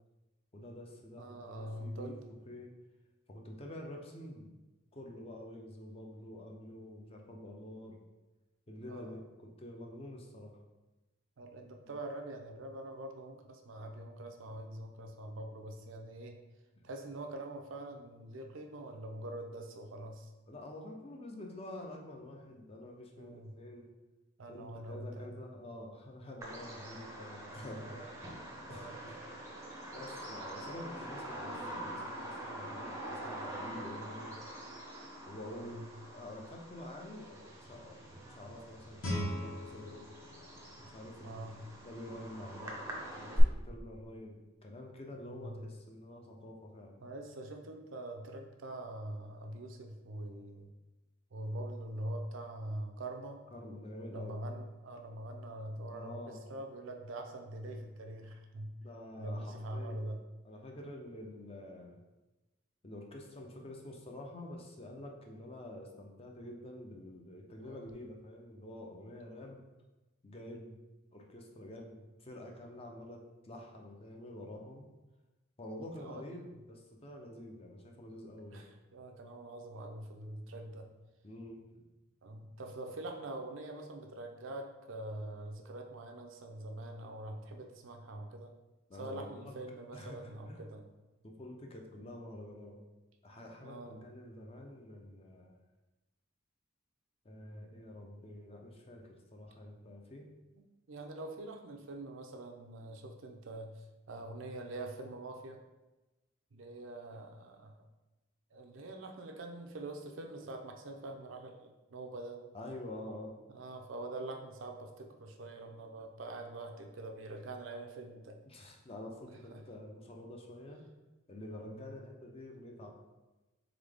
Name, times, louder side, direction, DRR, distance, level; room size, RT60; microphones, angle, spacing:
voice 1, 0.5-2.2 2.5-2.7 3.3-4.5 4.9-8.0 8.7-10.6 11.8-12.0 16.7-16.9 20.5-23.9 24.5-28.0 28.7-29.5 29.9-34.4 35.3-40.1 40.8-42.8 43.2-47.0 53.5-54.4 55.9-56.6 58.8-60.1 60.4-62.0 62.8-69.6 70.2-70.8 71.1-74.9 75.6-78.7 81.2-81.8 88.9-89.5 89.9-90.7 91.2-92.8 93.2-95.6 97.2-100.3 112.5-113.3 118.5-120.8 121.3-122.9, left 1 dB, 30° left, 1 dB, 0.6 m, -48 dB
voice 2, 1.2-2.2 8.9-9.2 11.4-16.4 16.8-20.3 23.2-23.5 24.4-25.3 27.7-28.1 28.7-29.0 35.6-35.9 41.2-41.6 45.2-45.6 47.0-50.7 51.3-53.4 54.1-56.2 56.5-58.7 59.2-60.2 67.6-67.8 76.0-76.5 78.5-80.9 82.2-88.5 89.0-90.9 93.6-94.0 100.9-105.6 106.5-107.7 108.5-112.4 113.5-118.3 119.5-119.6 121.6-121.9, right 1 dB, 65° right, 4 dB, 0.5 m, -44 dB
Bird vocalization bird call bird song, 26.4-43.4, right 1 dB, 15° right, 0.6 m, -44 dB
Guitar, 39.0-41.8, left 1 dB, 75° left, 1.3 m, -40 dB
3.9 x 3.6 x 3.4 m, 1.1 s
head